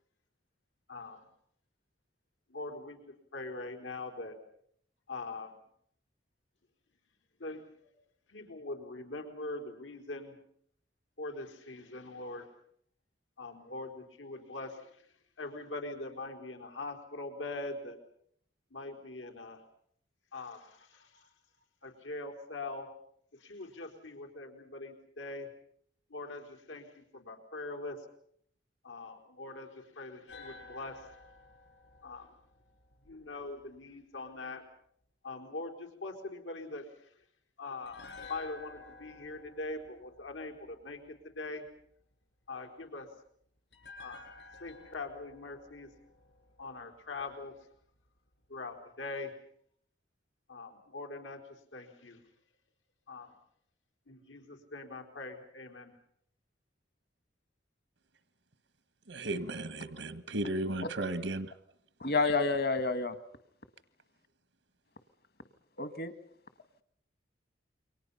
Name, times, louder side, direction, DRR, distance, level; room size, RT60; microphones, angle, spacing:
voice 1, 0.9-1.3 2.5-4.4 5.1-5.6 7.4-7.9 8.3-10.3 11.2-12.5 13.4-15.1 15.4-18.0 18.7-19.6 20.3-21.3 21.8-22.9 23.4-25.5 26.1-28.0 28.8-31.2 32.0-32.3 33.0-34.6 35.2-37.1 37.6-41.6 42.5-43.1 44.0-44.2 44.6-45.9 46.6-47.5 48.5-49.3 50.5-51.4 51.7-52.2 53.1-53.3 54.1-55.9, left 2 dB, 90° left, 4 dB, 4.4 m, -42 dB
sound 1, 30.3-33.4 37.8-41.1 43.7-46.9 47.2-47.3, left 3 dB, 70° left, 8.0 m, -53 dB
voice 2, 59.1-61.5, right 2 dB, 85° right, 11 dB, 1.4 m, -35 dB
voice 3, 62.0-63.1 65.8-66.1, left 3 dB, 55° left, 10 dB, 1.8 m, -29 dB
29.0 x 24.0 x 5.7 m, 0.65 s
head